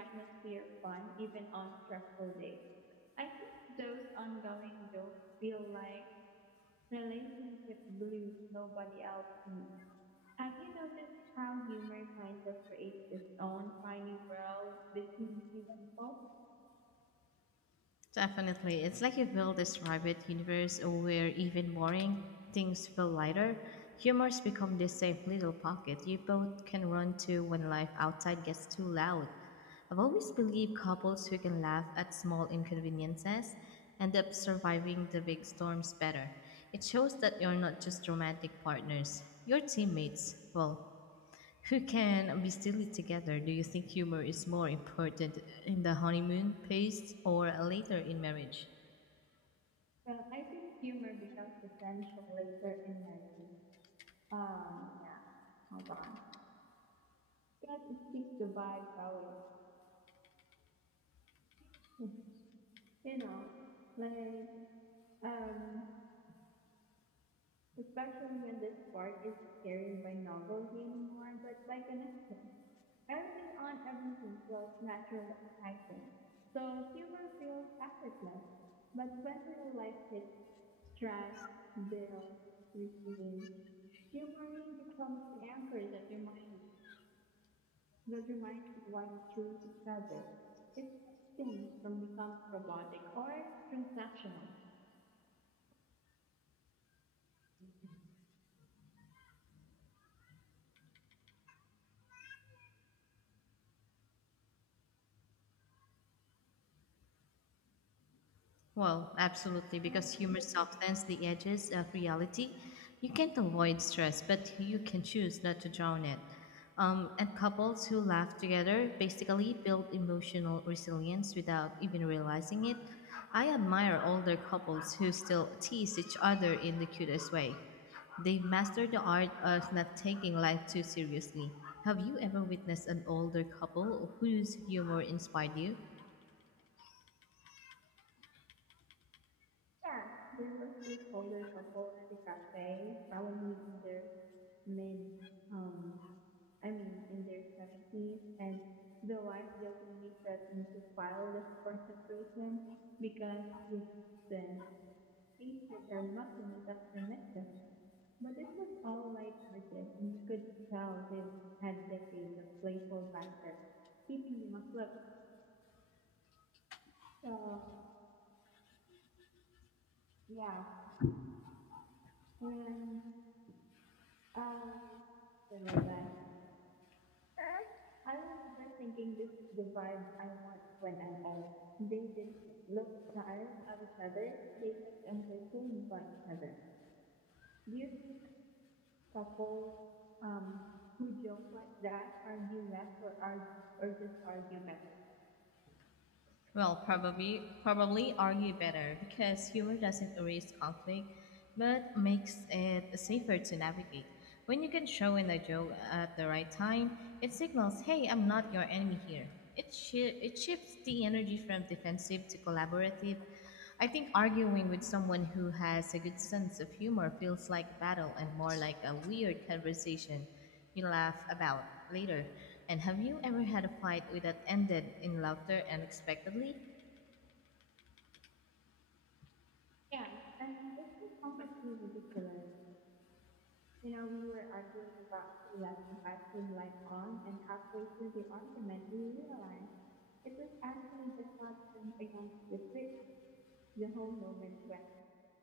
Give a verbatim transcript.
atmosphere fun even on stressful days. I think those ongoing jokes feel like relationship blues nobody else needs. Have you noticed how humor kind of creates its own tiny world between two people? Definitely. It's like you build this private universe where even boring things feel lighter. Humors become this safe little pocket you both can run to when life outside gets too loud. I've always believed couples who can laugh at small inconveniences end up surviving the big storms better. It shows that you're not just romantic partners, you're teammates. Well, who can be silly together? Do you think humor is more important in the honeymoon phase or later in marriage? Well, I think humor becomes essential later in marriage. Um, yeah, hold on. Because it keeps the vibe going. You know, like, um, especially when the spark is carried by novelty anymore, but by connection. Everything on everything feels natural and exciting. So humor feels effortless. But when real life hits stress, bills, routine, humor becomes the anchor that reminds that reminds you why you choose each other. It keeps things from becoming robotic or transactional. Well, absolutely, because humor softens the edges of reality. You can't avoid stress, but you can choose not to drown it. Um, and couples who laugh together basically build emotional resilience without even realizing it. I admire older couples who still tease each other in the cutest way. They've mastered the art of not taking life too seriously. Have you ever witnessed an older couple whose humor inspired you? Yeah, there was this older couple at the cafe, probably in their mid, um, I mean, in their seventies, and the wife jokingly threatened to file this for separation because his then featured her muscles as permissive. But it was all light-hearted, and you could tell they had decades of playful banter, keeping them afloat. So, yeah, and um, sorry about that. I was thinking this is the vibe I want when I'm old. They didn't look tired of each other, they looked entertained by each other. Do you think couples um, who joke like that argue less or argue or just argue better? Well, probably probably argue better because humor doesn't erase conflict, but makes it safer to navigate. When you can show in a joke at the right time, it signals, "Hey, I'm not your enemy here." It shi it shifts the energy from defensive to collaborative. I think arguing with someone who has a good sense of humor feels like battle and more like a weird conversation you laugh about later. And have you ever had a fight with that ended in laughter unexpectedly? Yeah, and it was honestly ridiculous. You know, we were arguing about who left the bathroom light on, and halfway through the argument, we realized it was actually the husband against the switch. The whole moment went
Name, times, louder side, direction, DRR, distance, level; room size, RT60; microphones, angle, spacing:
voice 1, 0.0-2.6 3.2-5.1 5.4-6.0 6.9-9.7 10.4-11.1 11.3-16.1 50.0-53.5 54.3-55.2 55.7-56.2 57.6-59.4 62.0-62.2 63.0-63.5 64.0-64.5 65.2-65.8 67.7-72.5 73.1-76.1 76.5-78.4 78.9-80.2 81.0-81.4 81.7-82.4 82.7-83.5 84.1-86.6 88.1-89.6 89.8-90.3 90.8-90.9 91.4-94.5 97.6-98.0 109.8-110.4 139.8-144.1 144.7-145.1 145.5-146.0 146.6-148.6 149.0-152.6 153.0-153.8 154.3-154.6 155.4-157.5 158.2-163.6 164.1-164.9 167.2-167.8 170.3-170.7 172.4-173.0 174.3-175.0 175.5-176.1 178.0-182.9 183.1-186.6 187.7-188.2 189.1-189.7 190.2-190.6 191.0-193.5 193.8-194.8 229.9-232.4 233.8-239.7 240.2-242.9 243.8-245.0, right 2 dB, 40° right, 5 dB, 0.9 m, -46 dB
voice 2, 18.1-29.3 29.9-33.5 34.0-40.8 41.4-48.7 86.8-86.9 102.1-102.4 108.8-127.6 127.9-135.8 137.5-137.7 171.0-171.1 171.7-171.8 175.7-175.9 177.4-177.7 196.5-201.0 201.6-206.9 207.2-209.3 209.6-210.6 210.9-220.3 220.8-221.6 221.9-226.5, left 6 dB, 90° left, 16 dB, 0.4 m, -36 dB
16.0 x 6.3 x 7.2 m, 2.8 s
head